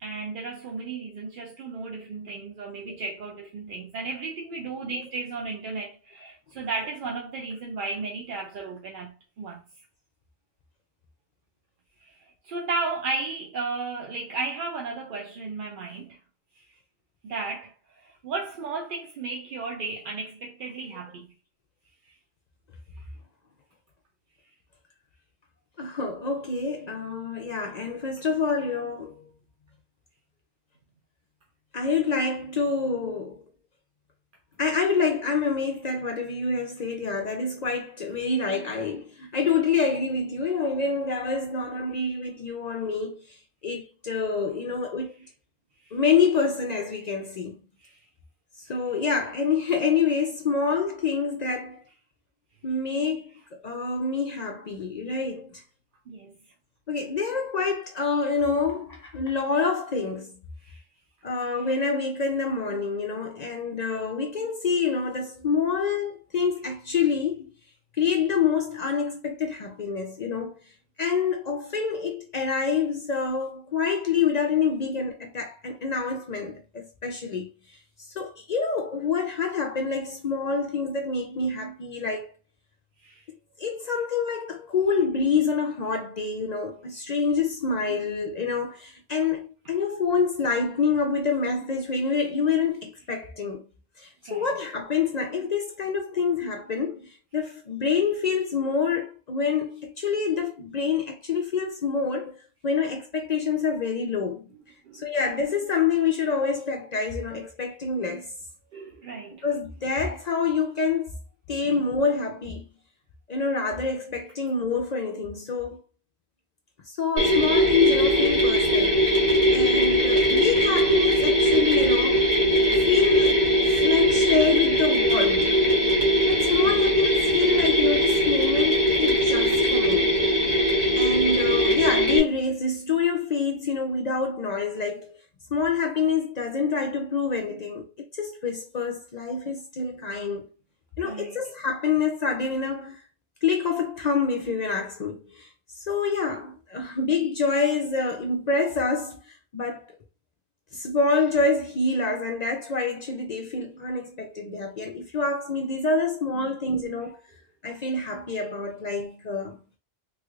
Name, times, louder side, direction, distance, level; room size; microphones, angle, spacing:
voice 1, 0.0-9.6 12.0-12.1 12.4-16.2 17.2-21.3 47.8-48.0 56.1-56.3 60.6-60.8 61.6-61.7 83.0-83.2 94.2-94.5 104.9-105.0 108.7-109.4 111.6-111.8 126.5-126.8 141.0-141.4, right 3 dB, 60° right, 0.6 m, -34 dB
voice 2, 25.8-29.2 31.7-33.4 34.6-43.4 43.6-45.1 45.9-47.6 48.7-51.8 52.6-55.6 56.9-60.3 61.2-67.5 68.0-70.5 71.0-77.5 78.2-82.3 83.6-93.6 94.0-104.5 104.9-108.3 109.4-111.1 111.5-112.7 113.3-115.8 116.9-119.2 119.5-122.3 122.8-123.5 123.8-125.7 126.3-130.2 130.9-135.2 135.5-140.5 141.0-143.0 143.4-145.5 145.8-149.9 150.7-157.2 157.6-159.6, left 5 dB, 55° left, 0.4 m, -27 dB
Mechanisms, 117.2-132.2, equal, 40° right, 0.8 m, -21 dB
3.1 x 3.0 x 2.4 m
omnidirectional pair, 1.2 m